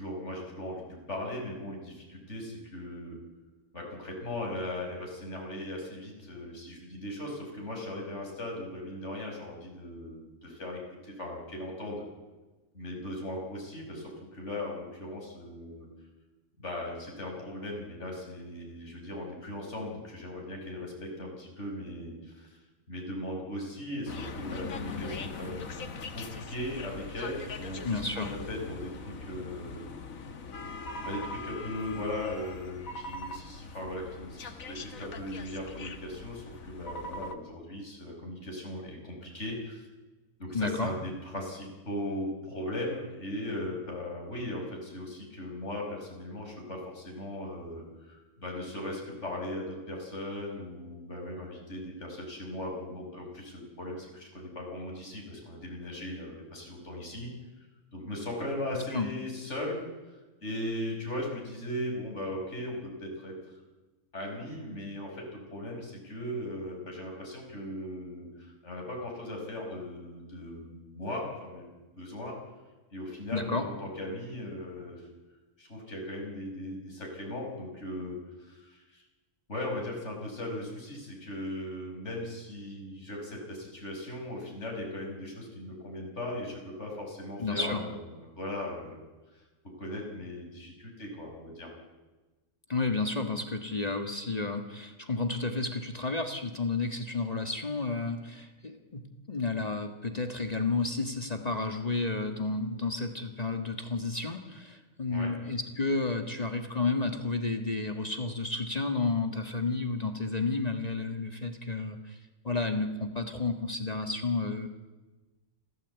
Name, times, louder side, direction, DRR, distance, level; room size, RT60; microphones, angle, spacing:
voice 1, 0.0-3.2 3.7-12.0 12.7-15.9 16.6-22.6 22.9-25.7 26.1-29.8 31.0-39.9 40.4-57.3 57.9-59.8 60.4-63.5 64.1-71.7 72.0-72.4 72.9-75.1 75.6-79.0 79.5-89.0 89.3-89.4 89.8-91.7 105.1-105.3, left 1 dB, 60° left, -1 dB, 5.9 m, -38 dB
sound 1, 24.1-37.4, left 3 dB, 90° left, 1.9 m, -41 dB
voice 2, 27.8-28.3 40.5-40.9 58.9-59.1 73.3-73.6 87.4-87.8 92.7-99.0 99.3-112.2 112.4-114.7, left 3 dB, 30° left, 5 dB, 1.7 m, -31 dB
30.0 x 13.5 x 8.2 m, 1.2 s
omnidirectional pair, 1.4 m